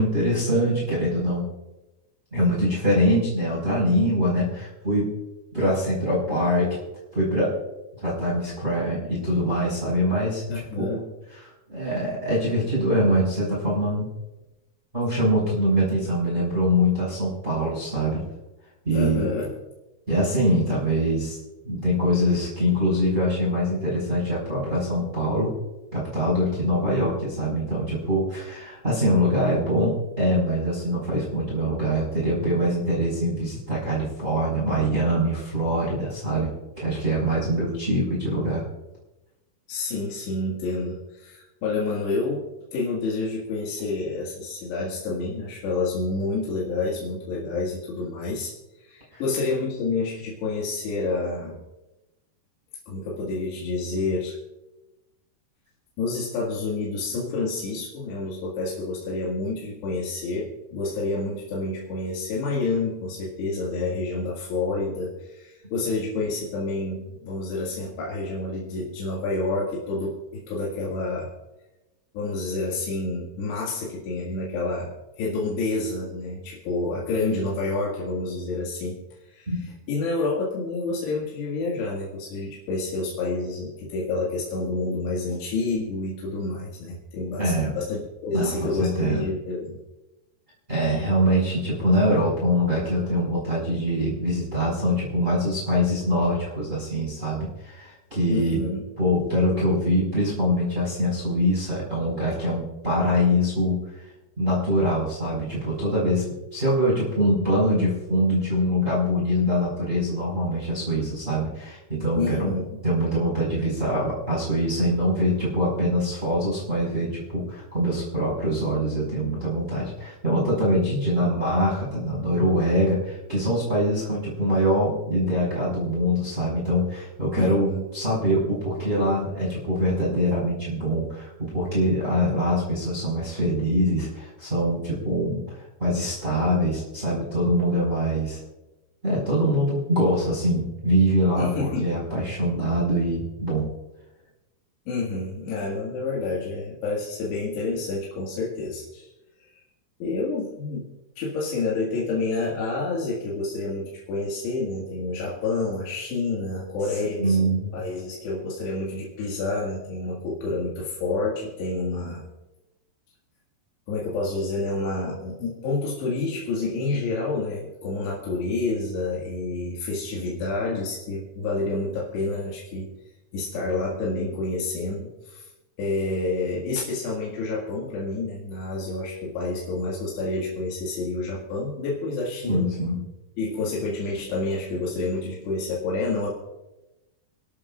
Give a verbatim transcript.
interessante, querendo ou não. É muito diferente, né? Outra língua, né? Fui pra Central Park, fui pra, pra Times Square e tudo mais, sabe? Mas, tipo, Aham. é, é divertido, é, mas de certa forma não chamou tudo minha atenção. Me lembrou muito a São Paulo, sabe? E, Aham. e assim, talvez tem coisas que, inclusive, eu achei mais interessante a própria São Paulo, capital, do que Nova York, sabe? Então, tipo. Assim, o lugar é bom, é, mas assim, não faz muito meu lugar. Eu teria bem mais interesse em visitar Califórnia, Miami, Flórida, sabe? Que acho que é mais o meu tipo de lugar. Sim, sim, entendo. Olha, mano, eu tenho o desejo de conhecer essas cidades também. Acho elas muito legais, muito legais e tudo mais. Gostaria muito também, acho que, de conhecer a, como que eu poderia te dizer, nos Estados Unidos, São Francisco é um dos locais que eu gostaria muito de conhecer. Gostaria muito também de conhecer Miami, com certeza, né, a região da Flórida. Gostaria de conhecer também, vamos dizer assim, a pa- a região ali de, de Nova York e, todo, e toda aquela, vamos dizer assim, massa que tem ali naquela redondeza, né? Tipo, a grande Nova York, vamos dizer assim. E na Europa também eu gostaria muito de viajar, né? Gostaria de conhecer os países que tem aquela questão do mundo mais antigo e tudo mais, né? Tem bas- É, bastante coisa não, assim que com eu gostaria de certeza. ver. É, realmente, tipo, na Europa, um lugar que eu tenho vontade de visitar são, tipo, mais os países nórdicos, assim, sabe? Que, Uhum, pô, pelo que eu vi, principalmente, assim, a Suíça é um lugar que é um paraíso natural, sabe? Tipo, toda vez, se eu ver, tipo, um plano de fundo de um lugar bonito da natureza, normalmente é a Suíça, sabe? Então, eu quero, uhum, tenho muita vontade de visitar a Suíça e não ver, tipo, apenas fotos, mas ver, tipo, com meus próprios olhos, eu tenho muita vontade. Tenho vontade também de Dinamarca, tá, na Noruega, que são os países com, tipo, o maior I D H do mundo, sabe? Então, eu quero uhum, saber o porquê lá é, tipo, verdadeiramente bom, o porquê ah, lá as pessoas são mais felizes, são, tipo, mais estáveis, sabe? Todo mundo é mais. É, todo mundo gosta, assim, vive lá porque é apaixonado e bom. uhum. Ah, não, é verdade. É, parece ser bem interessante, com certeza. E eu, tipo assim, né? daí Tem também a, a Ásia, que eu gostaria muito de conhecer, né? Tem o Japão, a China, a Coreia, que são Sim, países que eu gostaria muito de pisar, né? Tem uma cultura muito forte, tem uma, como é que eu posso dizer, né? Uma, um- pontos turísticos em em geral, né? Como natureza e festividades, que valeria muito a pena, acho que, estar lá também conhecendo. É, especialmente o Japão, para mim, né? Na Ásia, eu acho que o país que eu mais gostaria de conhecer seria o Japão, depois a sim, China, sim. e, consequentemente, também acho que eu gostaria muito de conhecer a Coreia, não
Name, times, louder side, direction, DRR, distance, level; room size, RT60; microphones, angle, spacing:
voice 1, 0.0-1.5 2.3-5.1 5.5-6.8 7.1-7.6 8.0-10.4 10.8-10.9 11.7-14.1 14.9-18.2 18.8-19.3 20.1-21.4 21.6-25.5 25.9-36.5 36.8-38.6 49.1-49.2 79.5-79.6 87.4-87.7 88.3-89.2 90.7-98.6 99.0-103.8 104.4-112.6 112.8-138.4 139.0-143.6 157.2-157.7 182.4-183.0, equal, 15° right, -6 dB, 4.8 m, -24 dB
voice 2, 10.5-11.0 18.9-19.5 39.7-48.6 48.8-51.6 52.9-54.4 56.0-71.3 72.1-79.0 79.3-89.8 98.3-98.9 112.2-112.8 127.4-127.9 141.4-141.9 144.9-149.1 150.0-162.2 163.9-172.9 173.3-175.5 175.8-182.8 183.4-186.3, left 3 dB, 90° left, -4 dB, 4.1 m, -29 dB
28.0 x 11.5 x 2.5 m, 1.0 s
omnidirectional pair, 4.7 m